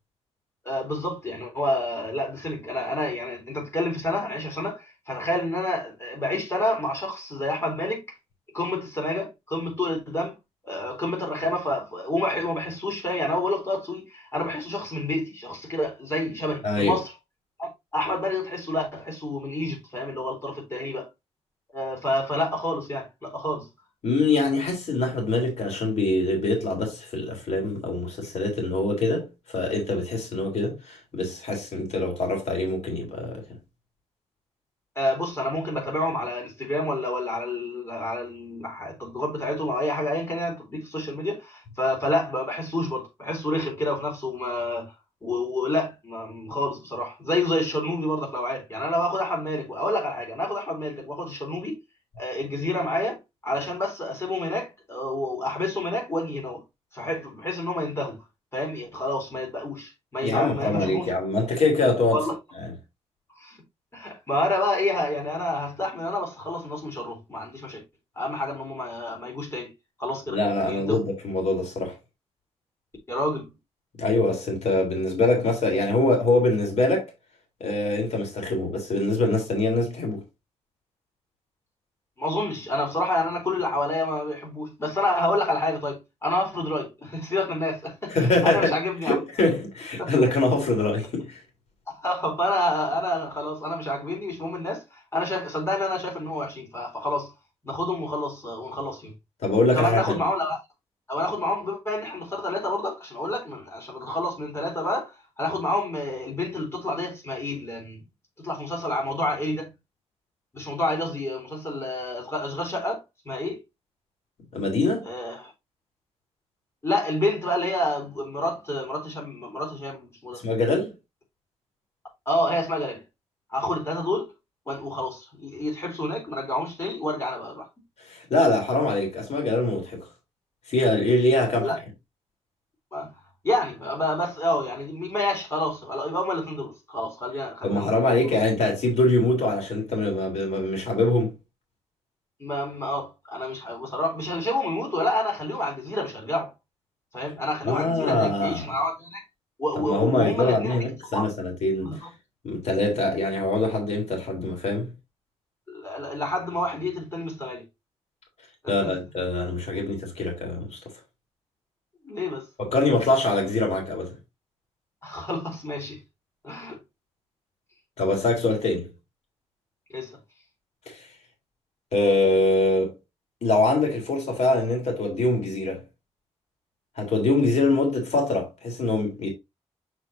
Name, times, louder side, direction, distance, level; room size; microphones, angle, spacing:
voice 1, 0.6-8.0 8.5-10.4 10.6-17.1 17.6-21.1 21.7-23.7 35.0-44.9 45.2-51.8 52.2-53.2 53.4-56.6 56.9-58.2 58.5-61.1 62.1-62.3 63.4-63.6 63.9-67.8 68.2-69.7 70.0-70.4 70.6-71.0 73.1-73.5 82.2-89.2 90.0-90.1 91.9-97.3 97.6-99.1 99.7-100.6 101.1-108.0 108.4-109.7 110.5-113.6 115.1-115.5 116.8-120.4 122.3-123.0 123.5-124.3 124.7-127.7 131.6-131.8 132.9-133.1 133.4-138.3 142.4-146.5 147.1-149.2 149.6-150.8 151.1-151.3 151.8-152.1 152.9-153.0 155.7-157.6 158.8-159.0 162.0-162.5 165.0-166.0 166.4-166.8 169.9-170.1, left 1 dB, 25° left, 3.6 m, -28 dB
voice 2, 16.6-17.0 24.0-33.4 60.2-62.2 62.6-62.7 70.3-72.0 74.0-77.1 77.6-80.2 88.1-88.7 89.1-91.4 99.4-100.2 114.5-115.1 120.4-120.9 128.0-130.1 130.7-131.7 137.6-141.3 147.6-148.7 149.8-151.9 152.4-154.9 158.7-160.8 162.6-164.1 168.0-168.9 170.9-171.1 171.9-172.9 173.4-175.8 177.0-179.3, left 2 dB, 85° left, 3.3 m, -24 dB
6.9 x 6.2 x 2.7 m
wide cardioid pair, 145°, 11 cm